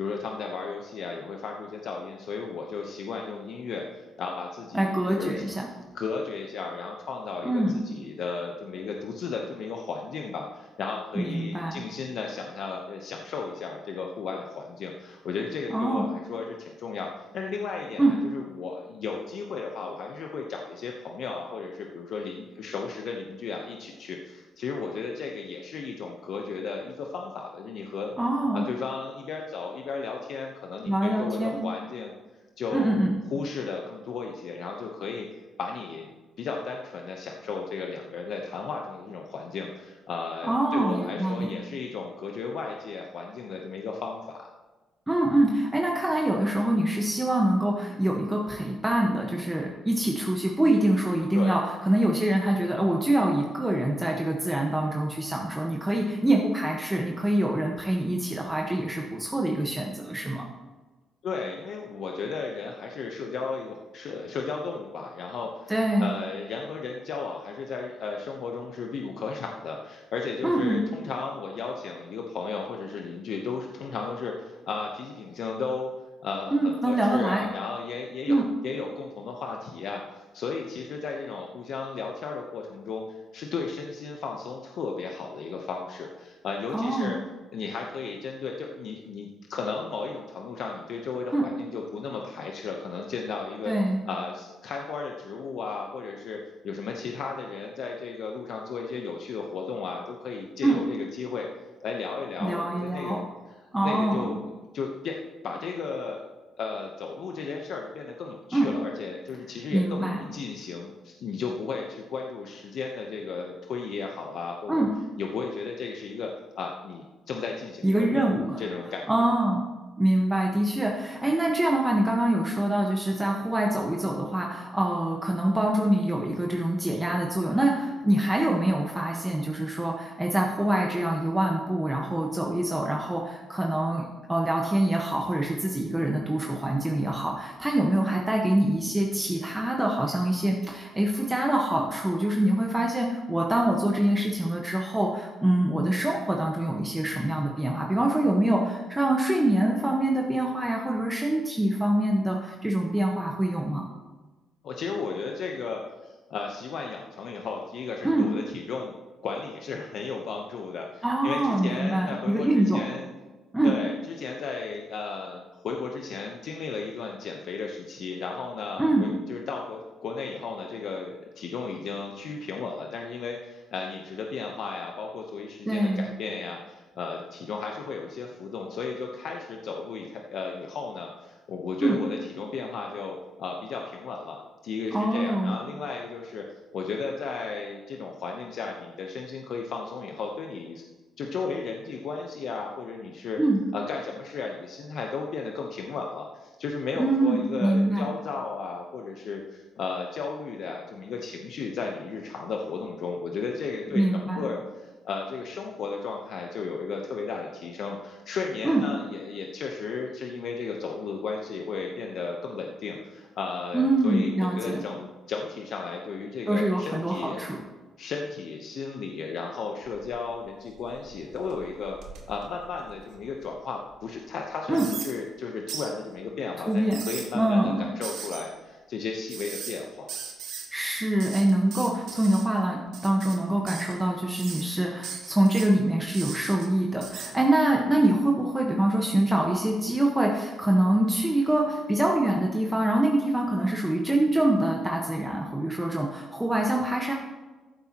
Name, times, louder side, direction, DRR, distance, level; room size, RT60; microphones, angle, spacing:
voice 1, 0.0-5.4 5.9-17.1 17.3-28.1 28.5-32.1 32.6-33.0 33.3-36.1 36.4-44.5 51.3-51.5 61.2-65.7 66.0-75.9 76.2-87.2 87.5-93.7 94.1-96.4 96.6-101.5 101.8-103.2 103.8-104.4 104.7-105.2 105.4-106.2 106.6-114.8 115.2-116.3 116.6-118.3 118.6-119.0 154.6-159.0 159.2-162.5 162.7-163.1 163.6-186.4 186.7-190.8 191.2-193.4 193.7-217.4 218.0-222.0 222.3-230.2, left 5 dB, 70° left, 1 dB, 0.9 m, -34 dB
voice 2, 4.7-5.7 7.4-7.8 11.1-11.8 15.7-16.0 18.0-18.2 28.2-28.6 30.9-31.6 32.7-33.2 40.4-41.5 45.1-60.5 65.7-66.1 70.4-70.8 76.5-77.4 78.3-78.4 86.7-87.1 91.3-91.4 93.7-94.0 100.6-100.9 102.4-103.2 103.7-104.4 108.5-108.7 109.7-110.2 114.7-114.9 117.8-118.6 119.1-119.6 120.0-153.9 158.0-158.3 161.0-162.8 163.5-163.7 168.8-169.1 175.7-176.1 181.8-182.0 184.9-185.6 193.4-193.6 197.0-198.1 203.9-204.4 208.6-208.8 213.7-214.8 216.5-217.6 224.7-224.9 226.6-227.0 227.3-227.9 230.7-247.1, right 1 dB, 10° right, -1 dB, 1.2 m, -25 dB
sound 1, 219.8-220.3 220.8-223.4 223.9-224.0 224.7-225.1 225.7-225.9 226.7-227.3 228.0-228.4 229.3-229.8 230.1-230.7 230.9-232.4 232.9-233.4 233.7-234.0 234.3-234.6 235.0-235.7 236.1-236.7 237.0-237.3, right 7 dB, 85° right, 1.5 m, -38 dB
14.5 x 7.8 x 3.0 m, 1.2 s
cardioid pair, 90°, 0 cm